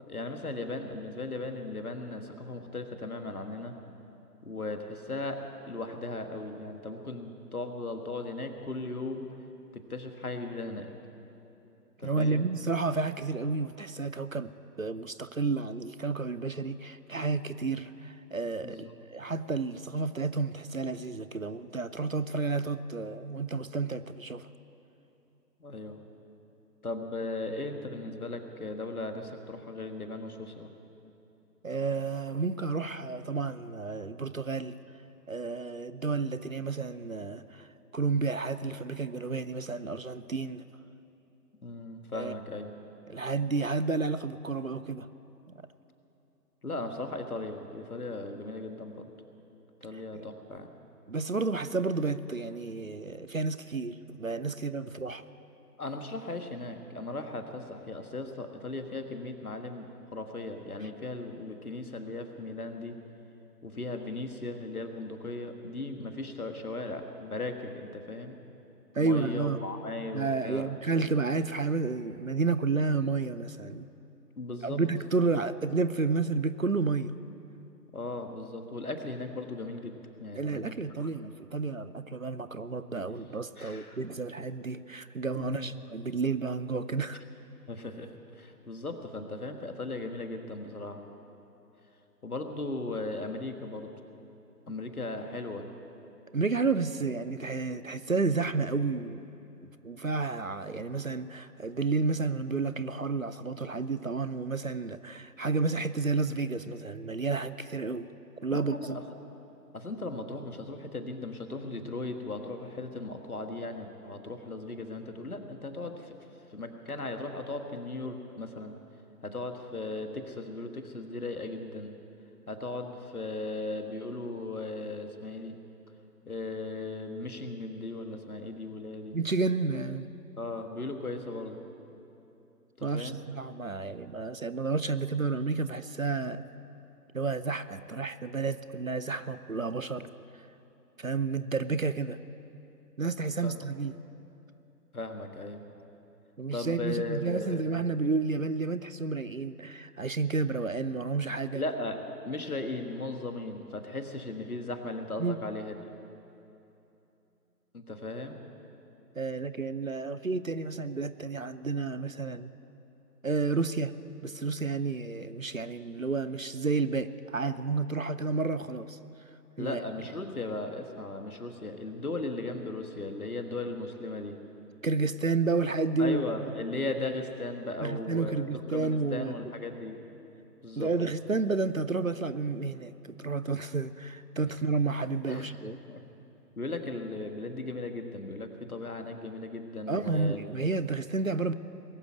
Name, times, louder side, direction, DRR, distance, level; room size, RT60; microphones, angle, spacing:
voice 1, 0.0-3.8 4.4-5.4 5.7-9.3 9.7-10.9 12.0-12.5 18.6-18.9 25.6-26.0 26.8-30.7 41.6-42.7 46.6-49.1 49.8-50.7 55.8-59.9 60.1-62.9 63.6-68.4 69.0-70.7 74.4-74.8 77.9-79.9 80.2-80.7 81.0-81.1 83.6-84.0 85.3-85.7 87.7-91.0 92.2-93.9 94.7-95.7 108.5-109.0 109.7-116.1 116.5-118.7 119.2-121.9 122.5-125.6 126.3-129.1 130.4-131.6 132.8-133.2 143.4-143.5 144.9-145.6 146.5-147.7 151.5-155.7 157.7-158.4 169.6-174.4 176.0-178.4 178.7-180.0 180.6-180.9 185.3-186.1 186.6-190.4, left 2 dB, 60° left, 6 dB, 1.5 m, -37 dB
voice 2, 12.0-14.5 14.8-24.5 31.6-34.7 35.3-37.7 37.9-40.6 42.1-42.3 43.1-45.1 50.1-50.2 51.1-55.2 68.9-69.6 70.1-73.9 74.6-77.1 80.3-87.2 96.3-99.2 99.6-108.1 108.4-109.0 129.1-130.1 132.8-136.4 137.1-140.1 141.0-142.2 143.0-143.9 146.4-151.6 155.2-155.4 159.2-162.5 163.2-163.9 164.2-169.0 169.6-169.8 174.8-176.5 177.8-179.3 180.8-185.8 189.9-191.5, right 4 dB, 55° right, 12 dB, 0.5 m, -31 dB
20.5 x 7.5 x 9.4 m, 2.9 s
figure-of-eight pair, 160°, 49 cm